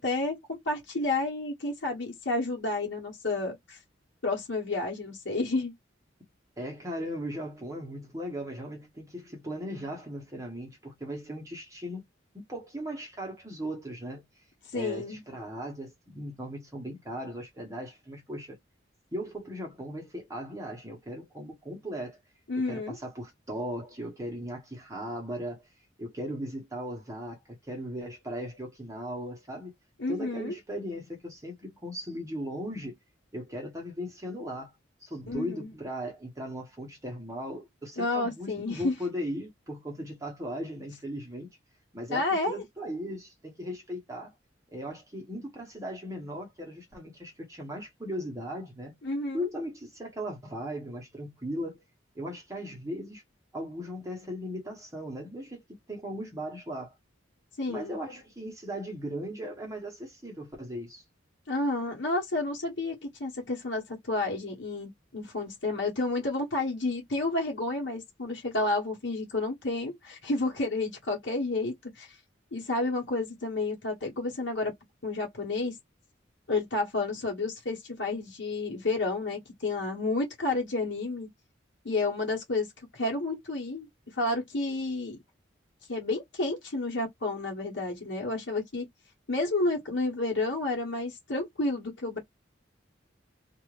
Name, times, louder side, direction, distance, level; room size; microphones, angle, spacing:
voice 1, 0.0-3.8 4.2-5.7 14.7-15.2 22.5-23.0 30.0-30.6 35.3-35.7 38.0-38.9 42.1-42.6 49.0-49.4 57.6-58.0 61.5-72.2 72.5-74.7 75.0-75.8 76.5-81.3 81.8-85.2 85.9-88.9 89.3-92.2, left 2 dB, 75° left, 1.1 m, -30 dB
voice 2, 6.6-12.0 12.5-14.2 14.7-18.6 19.1-22.2 22.6-25.6 26.0-29.7 30.1-32.9 33.3-34.7 35.0-41.5 41.9-44.3 44.7-48.9 49.3-51.8 52.1-53.2 53.5-55.6 55.9-56.9 57.7-61.0, equal, 15° right, 1.0 m, -38 dB
2.4 x 2.4 x 3.1 m
head